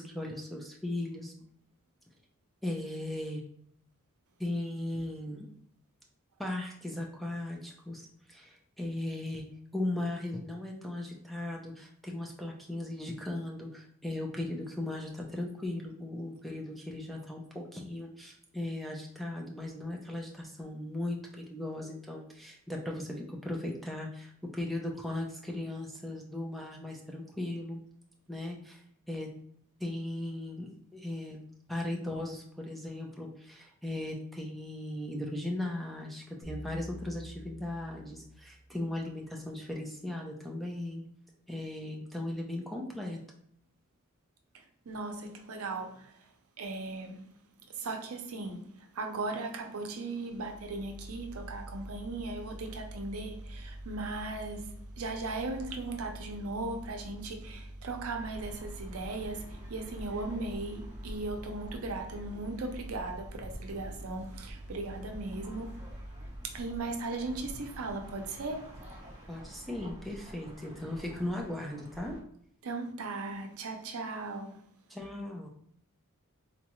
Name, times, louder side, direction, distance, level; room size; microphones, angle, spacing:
voice 1, 0.0-1.3 2.6-3.4 4.4-5.5 6.4-8.0 8.3-9.4 9.7-27.8 28.3-28.8 29.1-29.3 29.8-31.4 31.7-41.0 41.5-43.2 69.3-72.2 74.9-75.5, left 1 dB, ahead, 0.4 m, -37 dB
sound 1, 36.4-38.9, equal, 45° left, 0.6 m, -47 dB
voice 2, 44.9-46.3 46.6-47.3 47.7-65.9 66.4-68.7 72.6-74.6, right 3 dB, 75° right, 0.6 m, -38 dB
Mechanical fan, 50.3-67.2, right 1 dB, 80° left, 1.2 m, -46 dB
sound 2, 58.2-72.2, equal, 30° right, 0.8 m, -49 dB
3.9 x 2.3 x 3.0 m
head